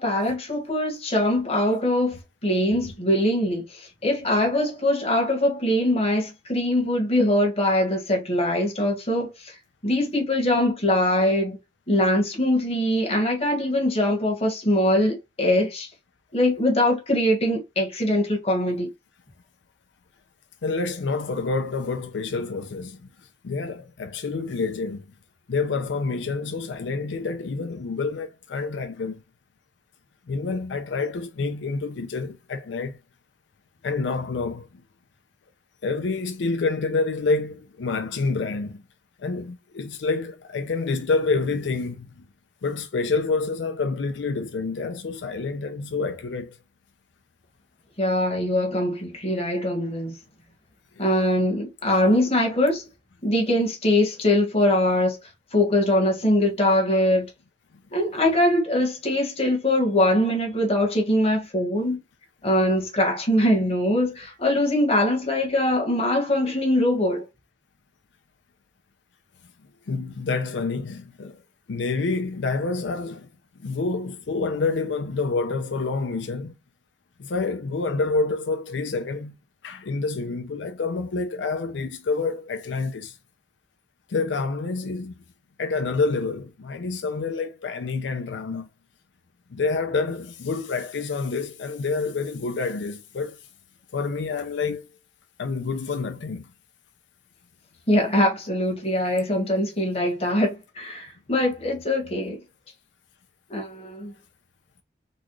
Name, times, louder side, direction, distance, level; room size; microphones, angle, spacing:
voice 1, 0.0-9.6 9.8-11.6 11.9-15.9 16.3-18.9 48.0-50.2 51.0-52.9 53.2-55.2 55.5-57.3 57.9-62.0 62.4-67.2 97.9-102.4 103.5-104.1, left 1 dB, 35° left, 1.4 m, -22 dB
voice 2, 20.6-23.0 23.4-25.1 25.5-29.2 30.3-33.0 33.8-34.7 35.8-38.8 39.2-42.2 42.6-46.6 51.0-51.1 69.9-71.4 71.7-73.3 73.6-76.5 77.2-79.3 79.6-83.2 84.1-85.2 85.6-88.7 89.5-93.4 93.9-94.9 95.4-96.5, left 4 dB, 90° left, 0.5 m, -28 dB
4.1 x 2.3 x 3.0 m
head